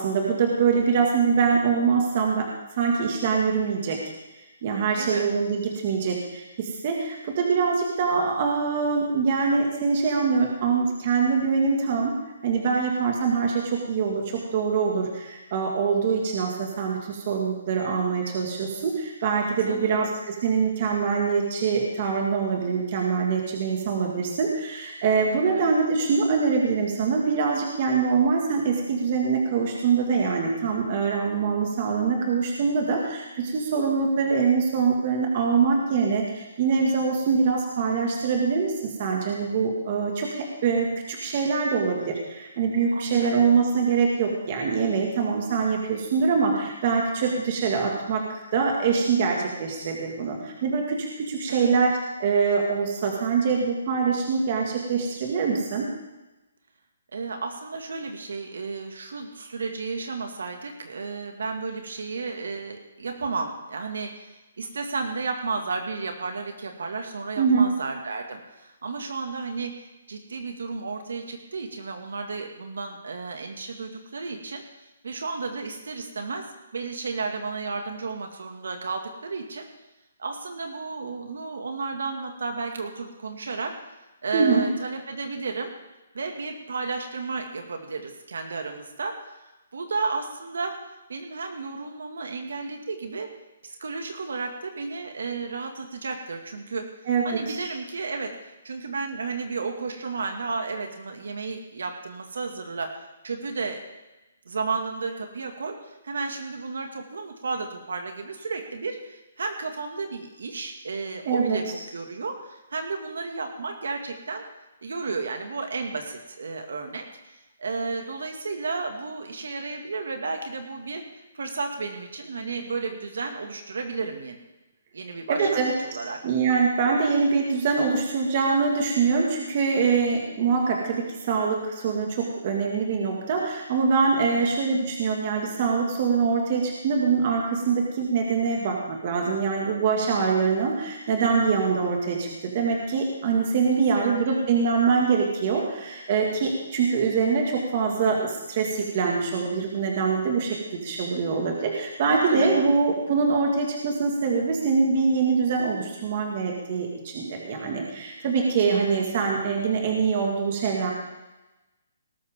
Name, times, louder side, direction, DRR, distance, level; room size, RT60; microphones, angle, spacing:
voice 1, 0.0-2.5 2.8-4.0 4.6-12.1 12.4-55.9 67.4-67.7 84.3-84.7 97.1-97.6 111.3-111.6 125.3-125.7 126.2-160.9, right 5 dB, 35° right, 0 dB, 2.0 m, -24 dB
voice 2, 5.0-5.3 19.7-20.1 25.4-25.7 42.9-43.3 51.5-51.7 57.1-74.6 75.0-76.5 76.7-79.7 80.2-83.7 84.2-85.7 86.1-89.4 89.7-90.7 91.1-93.3 93.6-96.9 97.2-103.8 104.5-114.4 114.8-121.0 121.3-124.4 124.9-126.2 134.3-134.5 143.9-144.4 152.1-152.7, right 4 dB, 75° right, 4 dB, 2.1 m, -33 dB
19.0 x 13.0 x 3.7 m, 1.0 s
hypercardioid pair, 175°, 0 cm